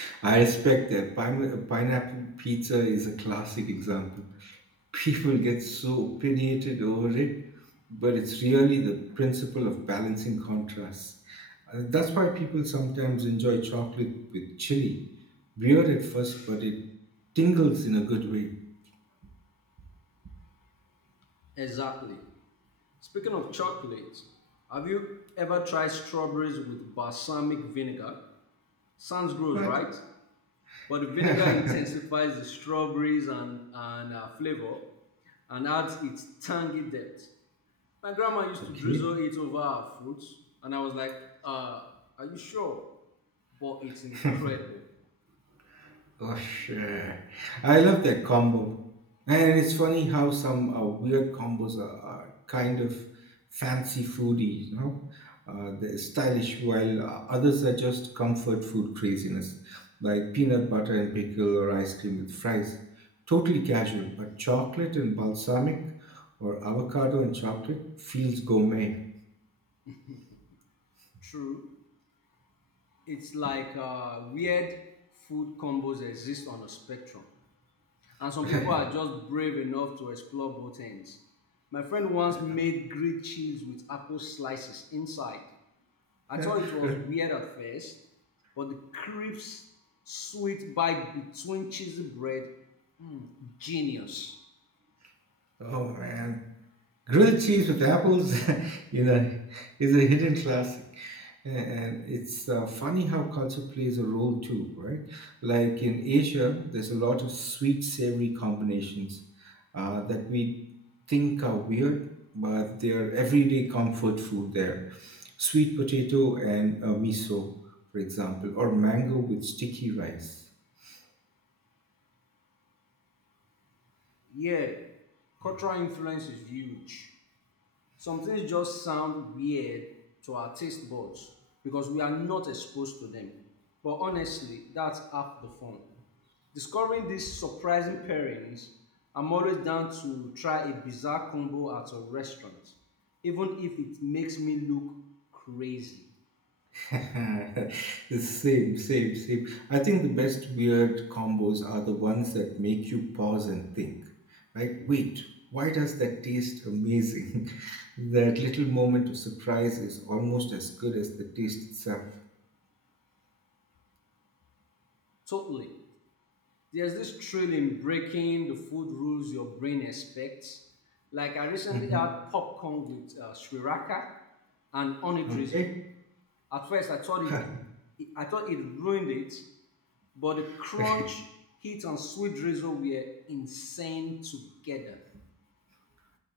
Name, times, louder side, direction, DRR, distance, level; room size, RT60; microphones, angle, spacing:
voice 1, 0.0-4.1 4.4-4.6 4.9-7.3 7.9-14.9 15.6-16.7 17.3-18.5 29.5-29.7 30.7-30.9 31.2-31.7 38.8-39.0 44.1-44.4 45.7-45.9 46.2-48.7 49.3-53.0 53.5-62.7 63.3-69.0 78.4-78.7 86.4-86.9 95.6-96.4 97.1-110.5 111.1-112.0 112.3-117.5 117.9-120.3 120.8-121.0 146.7-153.9 154.5-155.2 155.5-161.1 161.4-162.0 171.7-172.0 175.3-175.7 177.3-177.4 180.8-180.9, right 2 dB, 45° right, 4 dB, 1.1 m, -27 dB
voice 2, 21.6-22.2 23.1-24.2 24.7-25.1 25.4-28.2 29.0-29.9 30.9-34.8 35.5-36.1 36.4-37.3 38.0-40.4 40.6-41.2 41.4-41.9 42.2-42.8 43.6-44.8 69.9-70.2 71.2-71.6 73.1-74.8 75.3-77.2 78.2-81.2 81.7-85.4 86.3-87.9 88.6-89.6 90.1-92.5 93.0-94.4 124.3-124.8 125.4-127.1 128.0-129.8 130.3-131.3 131.6-133.3 133.8-135.8 136.5-138.7 139.1-142.6 143.2-144.9 145.3-146.0 165.3-165.7 166.7-170.6 171.1-174.1 174.7-175.7 176.5-177.6 178.0-179.4 180.2-181.2 181.6-185.0, left 5 dB, 65° left, 6 dB, 0.8 m, -32 dB
11.0 x 4.1 x 2.9 m, 0.83 s
cardioid pair, 55°, 36 cm